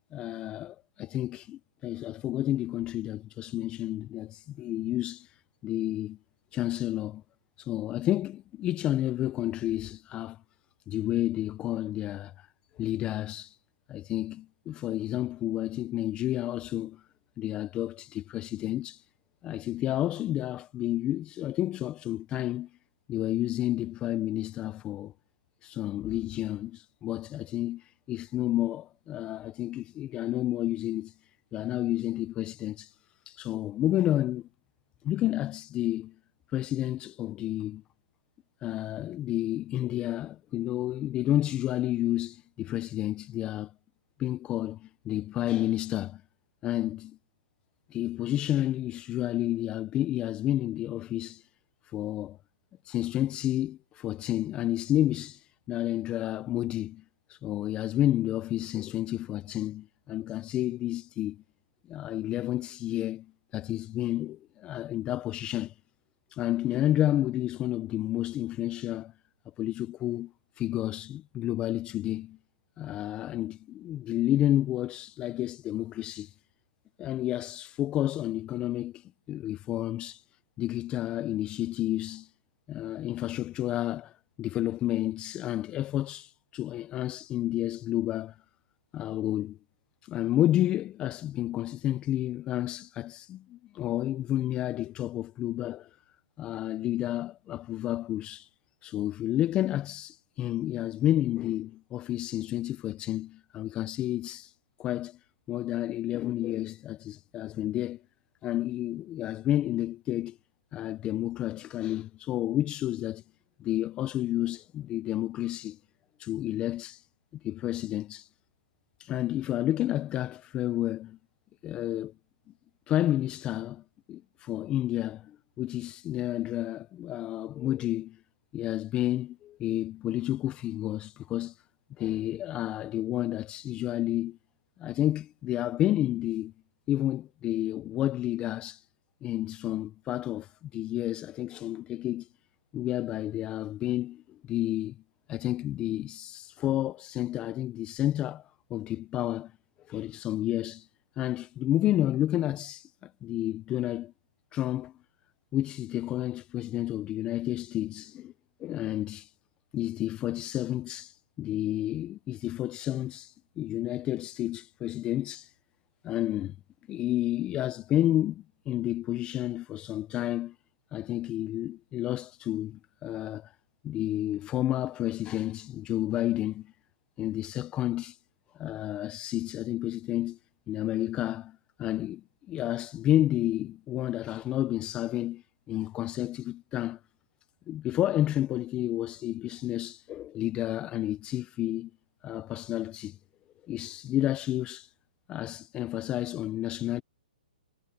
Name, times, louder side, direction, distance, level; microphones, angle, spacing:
voice 1, 0.1-5.3 5.6-6.2 6.5-7.2 7.6-10.4 10.9-12.5 12.8-13.6 13.9-17.0 17.4-19.0 19.4-22.7 23.1-25.1 25.6-31.1 31.5-32.9 33.3-34.5 35.0-36.1 36.5-37.8 38.6-43.7 44.2-46.2 46.6-47.2 47.9-51.4 51.9-52.4 52.8-57.0 57.3-61.4 61.9-65.7 66.3-69.1 69.6-72.4 72.8-76.3 77.0-80.2 80.6-82.3 82.7-88.4 88.9-89.6 90.0-95.9 96.4-98.5 98.8-104.5 104.8-105.2 105.5-108.0 108.4-110.4 110.7-113.2 113.6-115.8 116.2-117.0 117.4-118.3 119.0-121.2 121.6-122.1 122.9-123.8 124.1-128.2 128.5-131.6 132.0-134.4 134.8-136.5 136.9-138.8 139.2-142.3 142.7-145.0 145.3-149.5 149.9-150.9 151.2-154.1 154.5-154.9 155.5-158.3 158.6-159.3 159.7-165.5 166.0-166.6 166.9-170.5 170.9-173.5 173.8-176.7 177.2-178.2 178.5-180.4 180.7-187.0 187.7-191.9 192.2-193.2 193.7-194.9 195.3-197.0, left 13 dB, 20° left, 1.0 m, -30 dB
hypercardioid pair, 135°, 5 cm